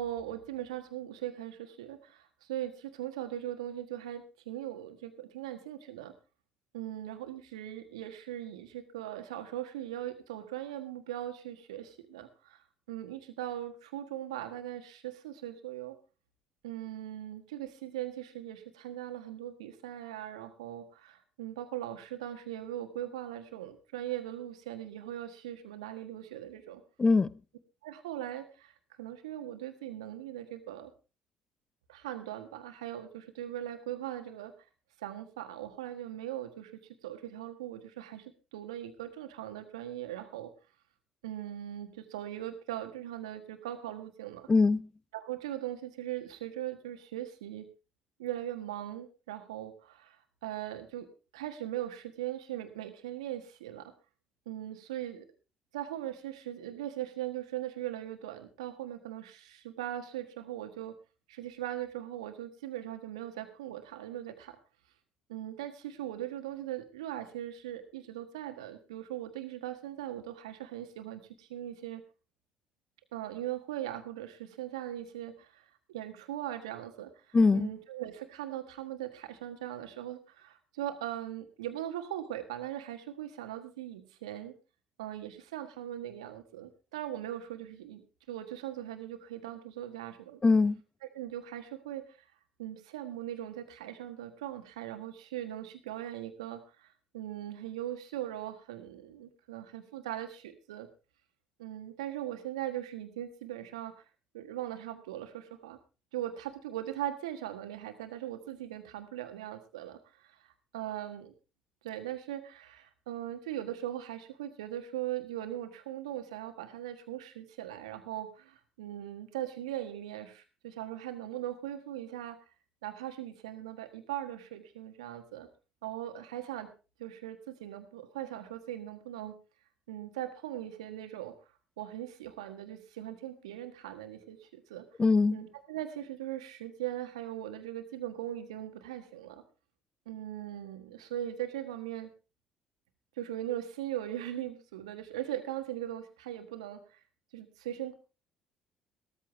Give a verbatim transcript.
我基本上从五岁开始学，所以其实从小对这个东西就还挺有这个挺感兴趣的。嗯，然后一直也是以这个小时候是以要走专业目标去学习的，嗯，一直到初中吧，大概十四岁左右。嗯，这个期间其实也是参加了很多比赛呀，然后，嗯，包括老师当时也为我规划了这种专业的路线，就以后要去什么哪里留学的这种。嗯。但是后来可能是因为我对自己能力的这个判断吧，还有就是对未来规划的这个想法，我后来就没有就是去走这条路，就是还是读了一个正常的专业，然后，嗯，就走一个比较正常的就是高考路径嘛。嗯。然后这个东西其实随着就是学习越来越忙，然后，呃，就开始没有时间去每每天练习了。嗯，所以在后面是时练习的时间就真的是越来越短，到后面可能十八岁之后，我就十七、十八岁之后，我就基本上就没有再碰过它了，就没有再弹。嗯，但其实我对这个东西的热爱其实是一直都在的，比如说我的一直到现在我都还是很喜欢去听一些，呃，音乐会呀，或者是线下的一些演出啊这样子。嗯。嗯，就每次看到他们在台上这样的时候，就嗯，也不能说后悔吧，但是还是会想到自己以前，嗯，也是像他们那个样子。当然我没有说就是一就我就算走下去就可以当独奏家什么的，嗯。但是你就还是会，嗯，羡慕那种在台上的状态，然后去能去表演一个，嗯，很优秀，然后很可能很复杂的曲子。嗯，但是我现在就是已经基本上就是忘得差不多了，说实话。就我他我对他的鉴赏能力还在，但是我自己已经弹不了那样子的了。嗯，对，但是，嗯，就有的时候还是会觉得说有那种冲动，想要把它再重拾起来，然后，嗯，再去练一练，就想说还能不能恢复一下，哪怕是以前可能把一半儿的水平这样子。然后还想就是自己能不幻想说自己能不能，嗯，再碰一些那种我很喜欢的，就喜欢听别人弹的那些曲子。嗯，嗯。但现在其实就是时间，还有我的这个基本功已经不太行了。嗯，所以在这方面就属于那种心有余而力不足的，就是而且钢琴这个东西它也不能就是随身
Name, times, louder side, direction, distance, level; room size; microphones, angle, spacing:
voice 1, 0.0-6.1 6.7-12.6 12.9-16.0 16.6-26.8 27.8-28.7 29.0-30.9 31.9-34.5 35.0-40.5 41.2-44.5 45.1-47.7 48.2-50.2 50.4-51.1 51.3-53.9 54.4-55.3 55.7-61.0 61.3-64.6 65.3-72.0 73.1-84.5 85.0-88.0 88.3-90.4 91.1-92.2 92.6-100.9 101.6-104.0 104.3-105.8 106.1-110.4 110.7-111.3 111.8-122.4 122.8-125.5 125.8-126.7 127.0-129.3 129.9-131.4 131.8-134.9 135.3-139.4 140.1-142.1 143.2-146.8 147.3-147.9, right 12 dB, 80° right, 1.4 m, -40 dB
voice 2, 27.0-27.3 44.5-44.9 77.3-77.7 90.4-90.8 135.0-135.4, left 4 dB, 25° left, 0.7 m, -22 dB
14.5 x 13.5 x 3.3 m
hypercardioid pair, 50°, 3 cm